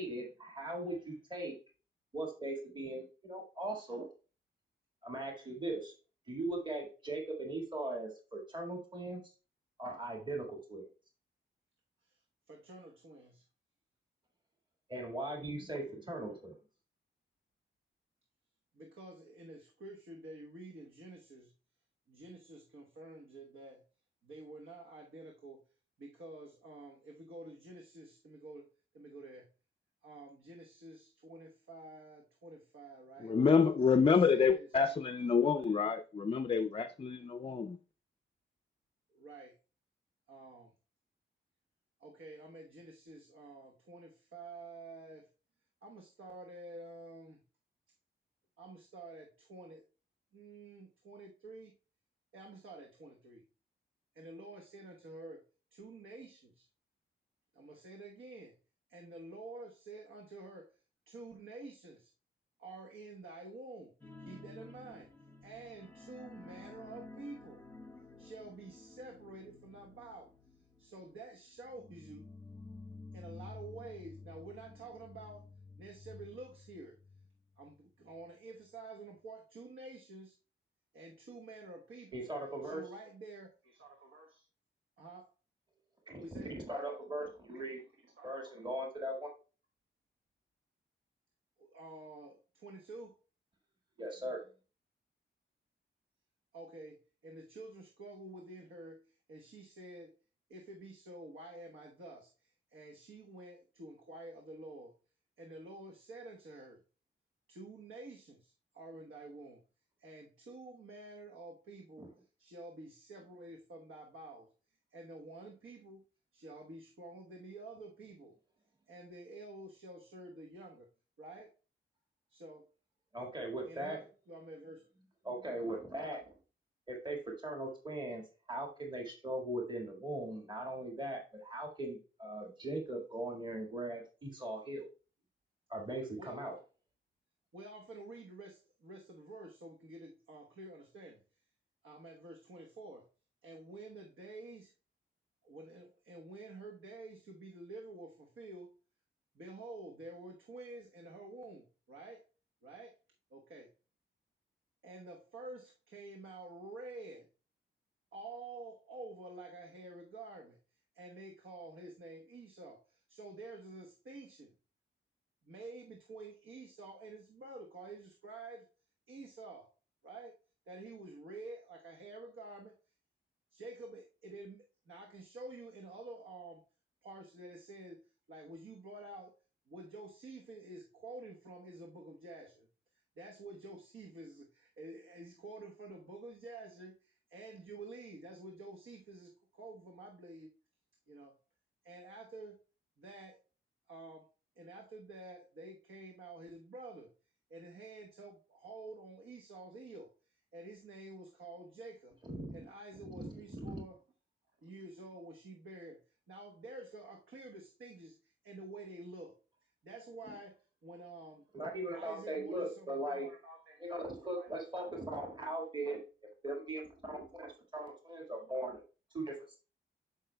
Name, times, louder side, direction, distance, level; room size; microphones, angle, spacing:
voice 1, 0.0-1.6 2.1-4.1 5.0-5.9 6.3-9.2 9.8-10.9 14.9-16.6 82.1-82.8 86.1-87.8 88.2-89.3 94.0-94.5 112.0-112.1 123.1-124.0 125.2-126.3 126.9-134.9 135.7-136.6 211.5-213.3 213.8-216.0 216.4-218.8 219.1-219.6, right 1 dB, 25° right, 1.7 m, -40 dB
voice 2, 12.0-13.4 18.7-21.5 22.1-23.8 24.2-25.6 26.0-28.7 28.9-29.5 30.0-33.3 34.0-35.8 39.1-39.6 40.3-40.7 42.0-45.3 45.8-47.4 48.6-49.8 50.3-51.7 52.3-53.4 54.1-55.4 55.7-56.7 57.5-58.5 58.9-60.8 61.1-62.1 62.6-63.9 64.2-65.1 65.4-67.6 68.2-70.3 70.8-72.3 73.1-75.5 75.8-77.0 77.6-80.4 80.9-82.3 82.6-84.5 85.0-85.3 86.2-86.5 87.5-87.7 88.1-88.6 91.6-93.1 96.5-100.1 100.5-104.9 105.4-106.8 107.5-109.6 110.0-112.1 112.4-114.5 114.9-116.0 116.3-118.3 118.9-120.9 121.2-121.5 122.3-122.7 123.6-124.9 136.2-136.6 137.5-141.2 141.8-143.1 143.4-144.7 145.4-148.7 149.3-152.2 152.6-153.0 153.3-153.7 154.8-157.3 158.1-160.6 160.9-164.5 165.4-168.7 169.1-169.7 170.0-170.4 170.7-172.7 173.5-176.6 177.0-178.0 178.3-179.4 179.7-182.7 183.2-190.5 191.1-191.3 191.8-192.6 193.0-193.4 193.9-194.3 194.6-197.1 197.5-200.1 200.5-202.2 202.5-204.0 204.6-206.0 206.3-209.4 209.8-211.4 211.9-214.0 214.3-214.5, right 2 dB, 85° right, 1.1 m, -50 dB
voice 3, 33.2-37.8, left 5 dB, 30° left, 0.4 m, -28 dB
sound 1, 64.0-77.3 77.6-77.8 78.1-78.2, left 3 dB, 10° left, 0.8 m, -53 dB
12.0 x 5.4 x 2.2 m
wide cardioid pair, 115°, 20 cm